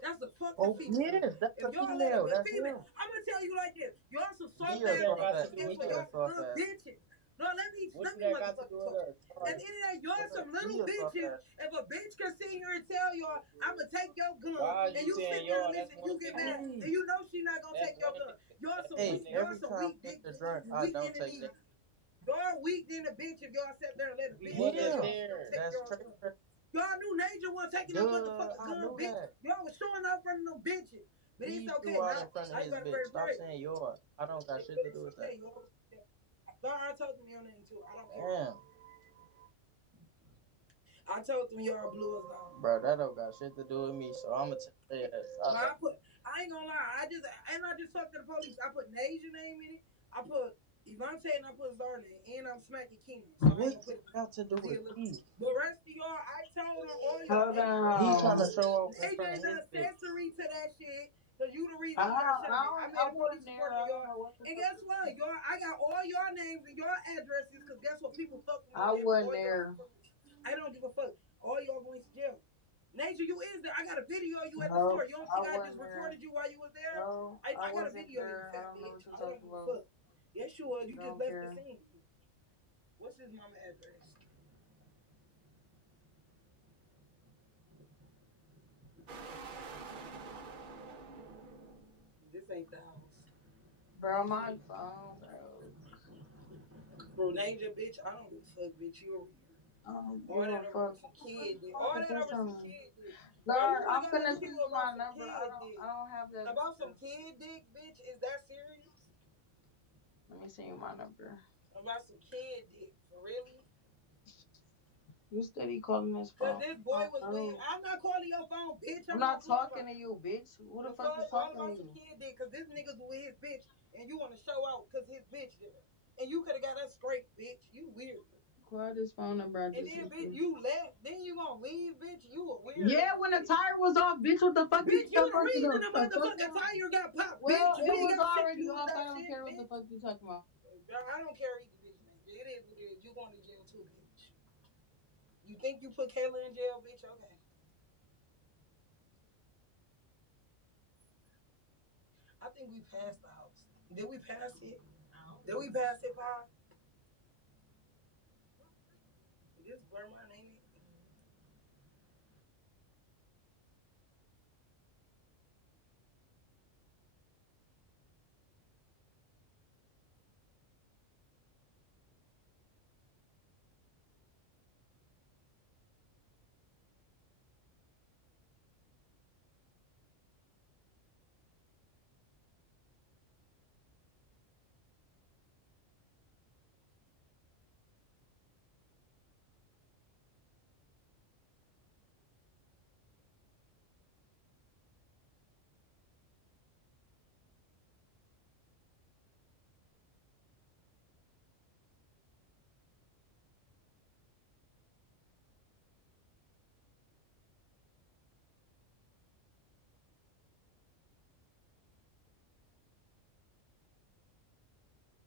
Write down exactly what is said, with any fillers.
That's the fucking oh, female. Yes, that's if y'all let it be female, I'm gonna tell you like this. Y'all some soft ass niggas and for y'all little bitches. No, let me let me motherfucking talk. At the end of the day, y'all some little bitches. If a bitch can sit here and tell y'all, I'm gonna take your gun, and you sit there and listen, you get mad, and you know she not gonna take your gun. Y'all some weak, y'all some weak bitches. Weak in the knee. Y'all weak in the bitch if y'all sit there and let the bitch take your gun. Y'all knew Nature wasn't taking no motherfucking gun, bitch. Y'all was showing up in front of them bitches. But it's okay. Now, in front of his bitch. Stop saying yours. I don't got shit to do with that. No, I told them your name too. I don't care. Damn. I told them y'all blew us down. Bro, that don't got shit to do with me, so I'm gonna tell you that. No, I put, I ain't gonna lie. I just, and I just talked to the police. I put Nasia name in it. I put Evante and I put Zar name, and I'm smacking Keenan. So what I put got to do with me? The rest of y'all, I told them all y'all. He's trying to show off. They just an accessory to that shit. Cause you the reason y'all shut I, I made a police report on y'all. And guess what? Y'all, I got all y'all names and y'all addresses. Cause guess what? People fuck with me. I wasn't there. I don't give a fuck. All y'all going to jail. Nature, you is there. I got a video of you at the no, store. You don't think I, I just recorded there. You while you was there? No, I, I, I got a video of you, fat bitch. I don't give a fuck. Yes, you was. You just left care. The scene. What's his mama address? This ain't the house. Bro, my phone, bro. Bro, Nature, bitch, I don't give a fuck, bitch. You over here. Um, all that over some kid did. All that over some kid did. Lord, I'm finna see my number. I don't, I don't have that. About some kid dick, bitch? Is that serious? Let me see my number. About some kid dick. For really? You steady calling this phone. Cause this boy was leaving. I'm not calling your phone, bitch. I'm, I'm not, not talking to you, bitch. Who the, the fuck is talking to you? Some kid dick, cause this nigga's with his bitch, and you want to show out cause his bitch there. And you could have got us straight, bitch. You weird. Call this phone number. And then, bitch, you left. Then you gonna leave, bitch. You a weird. Yeah, when the tire was off, bitch. What the fuck? Bitch, you the reason the motherfucking tire got popped, well, bitch. It was already off. I don't care what the fuck you talking about. I don't care either, bitch. It is what it is. You going to jail too, bitch. You think you put Kayla in jail, bitch? Okay. I think we passed the house. Did we pass it? Did we pass it, Pa? This Vermont, ain't it?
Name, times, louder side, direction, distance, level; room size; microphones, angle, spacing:
voice 1, 0.0-0.5 0.8-1.2 1.6-5.2 5.6-6.9 7.4-8.4 8.8-8.9 9.4-11.3 11.6-18.3 18.6-21.5 22.3-26.1 26.7-29.1 29.4-31.0 31.4-32.2 32.5-33.4 34.6-34.7 35.2-35.5 35.9-36.0 36.6-38.3 40.9-42.6 45.4-45.9 46.2-49.8 50.1-50.5 50.9-53.8 54.5-54.9 55.4-58.5 58.9-61.1 61.4-63.3 63.6-64.1 64.4-69.6 70.4-71.1 71.4-72.4 72.9-77.0 77.4-79.8 80.3-81.9 83.0-84.1 87.7-87.8 88.9-89.0 92.2-93.7 94.2-95.3 95.6-99.3 100.3-100.9 101.2-103.1 103.5-104.9 105.2-105.8 106.4-108.9 111.7-113.6 116.4-119.8 120.8-123.6 123.9-125.7 126.2-128.2 129.7-133.5 134.8-139.6 140.6-144.3 145.4-147.3 152.4-153.5 153.9-154.8 155.1-156.5 159.6-160.6 160.9-161.0, left 1 dB, 15° right, 0.6 m, -39 dB
voice 2, 0.6-2.8 4.7-6.6 7.9-9.5 10.3-11.4 14.6-15.9 16.2-16.9 17.7-18.1 19.0-19.9 20.2-21.5 24.4-25.7 26.2-26.3 27.9-29.3 31.5-35.3 37.8-39.5 42.2-45.7 53.5-53.7 54.1-55.2 56.8-57.2 57.8-59.9 70.3-70.5, right 8 dB, 75° right, 0.9 m, -36 dB
voice 3, 57.3-58.5 62.0-64.3 68.7-69.8 74.6-75.0 75.3-76.1 77.0-77.9 78.2-79.7 81.0-81.5 94.0-95.7 99.8-100.9 101.4-101.5 101.7-102.7 103.1-104.4 104.7-106.5 110.3-111.4 114.3-114.4 115.3-116.6 116.9-117.6 119.1-121.1 121.3-121.8 128.7-130.4 132.8-136.3 137.4-140.4, left 5 dB, 90° left, 1.3 m, -33 dB
sound 1, 89.1-92.1, right 4 dB, 55° right, 0.6 m, -48 dB
3.0 x 2.3 x 2.3 m
omnidirectional pair, 1.3 m